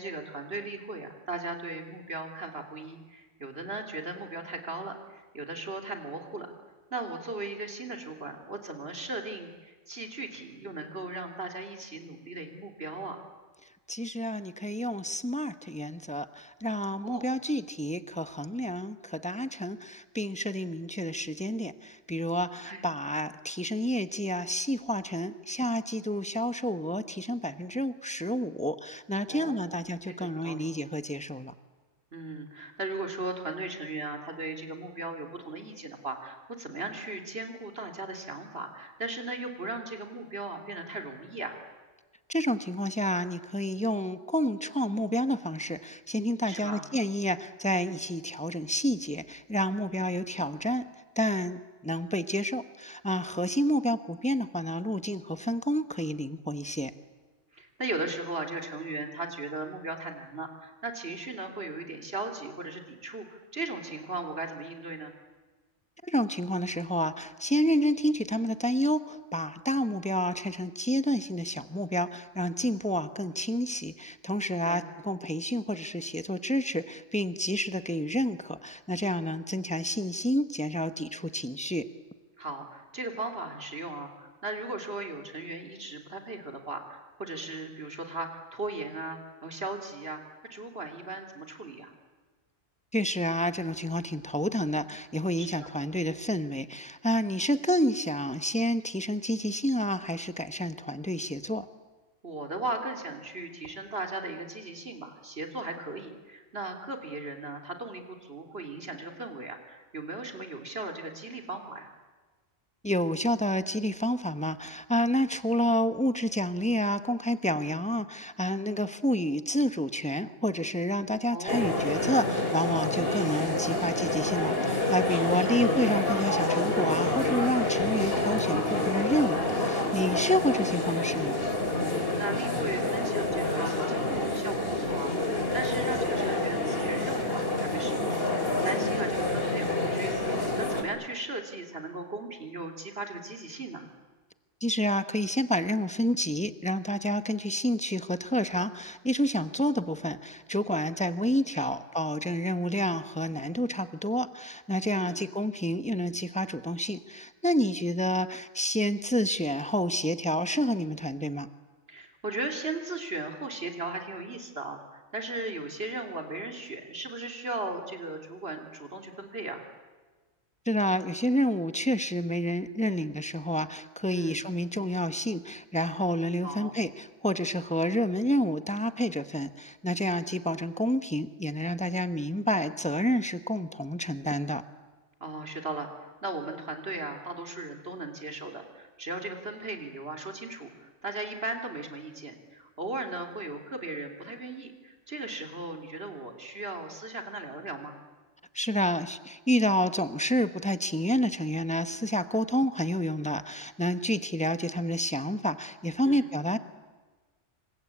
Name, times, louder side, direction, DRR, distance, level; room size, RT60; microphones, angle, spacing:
voice 1, 0.0-6.5 6.9-13.2 17.0-17.3 22.6-22.8 29.3-29.6 30.1-30.7 32.1-41.6 46.5-46.9 50.0-50.1 57.5-65.1 74.6-74.8 82.4-90.2 90.5-91.9 95.4-95.7 102.2-111.9 121.3-121.9 125.1-125.7 132.2-143.9 151.5-151.7 154.9-155.2 161.9-169.7 174.1-174.4 176.4-176.7 185.2-198.0 206.0-206.2, right 2 dB, 50° right, 4 dB, 3.4 m, -37 dB
voice 2, 13.9-31.5 42.3-50.8 51.2-56.9 66.0-81.8 92.9-101.7 112.8-131.4 144.6-161.5 170.7-184.6 198.5-206.6, equal, 5° left, 11 dB, 0.9 m, -29 dB
sound 1, 121.5-140.8, left 2 dB, 50° left, 3.5 m, -28 dB
28.0 x 25.0 x 8.5 m, 1.3 s
omnidirectional pair, 1.3 m